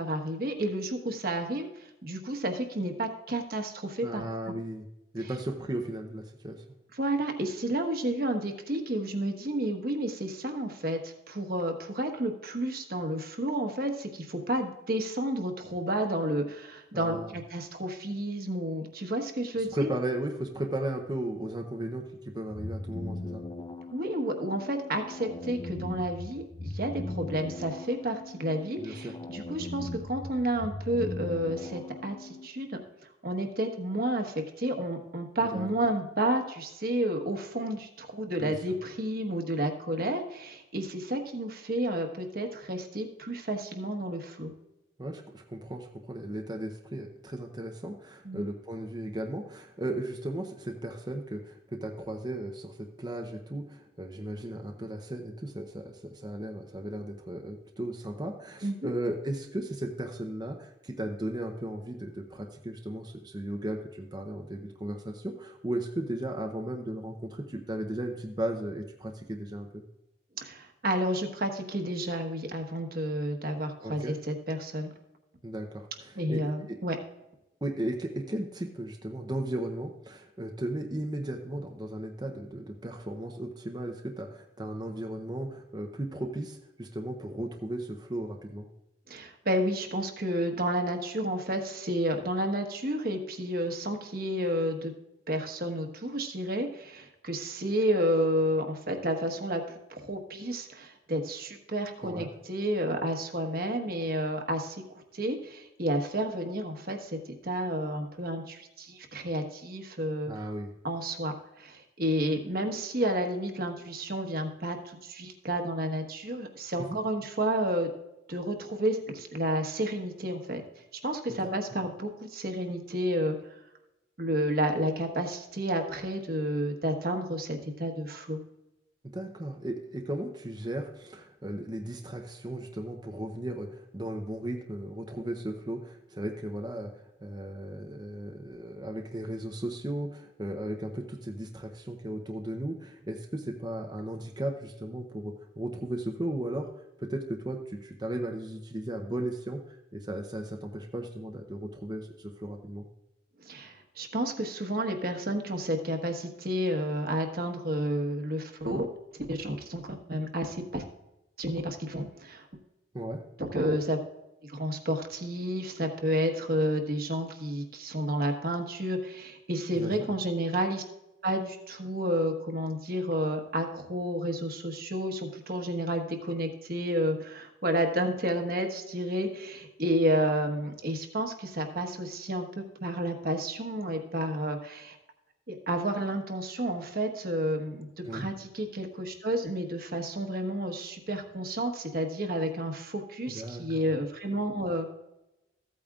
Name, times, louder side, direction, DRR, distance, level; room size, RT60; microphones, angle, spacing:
voice 1, 0.0-4.5 6.9-19.9 23.9-32.8 33.2-44.5 48.2-48.5 58.6-58.9 70.4-74.9 76.1-77.0 89.1-94.9 95.3-99.6 99.9-104.8 105.1-107.2 107.4-110.5 110.8-117.9 118.3-120.6 121.0-123.4 124.2-128.4 153.4-158.9 159.2-160.8 161.4-162.5 163.4-164.0 164.5-170.8 171.2-185.0 185.5-194.9, right 1 dB, 55° right, 4 dB, 1.3 m, -31 dB
voice 2, 4.0-4.9 5.1-6.6 16.9-17.3 19.6-23.4 28.8-29.1 35.4-35.7 38.4-38.5 45.0-69.8 73.8-74.1 75.4-76.8 77.6-88.7 102.0-102.3 110.3-110.7 116.8-117.0 121.3-121.8 129.0-146.7 147.0-152.9 162.9-163.2 169.7-169.9 188.0-188.3 193.3-193.9, right 1 dB, 25° right, 2 dB, 0.7 m, -36 dB
sound 1, 22.5-32.5, left 2 dB, 25° left, 0.5 m, -39 dB
15.0 x 8.6 x 2.4 m, 0.92 s
head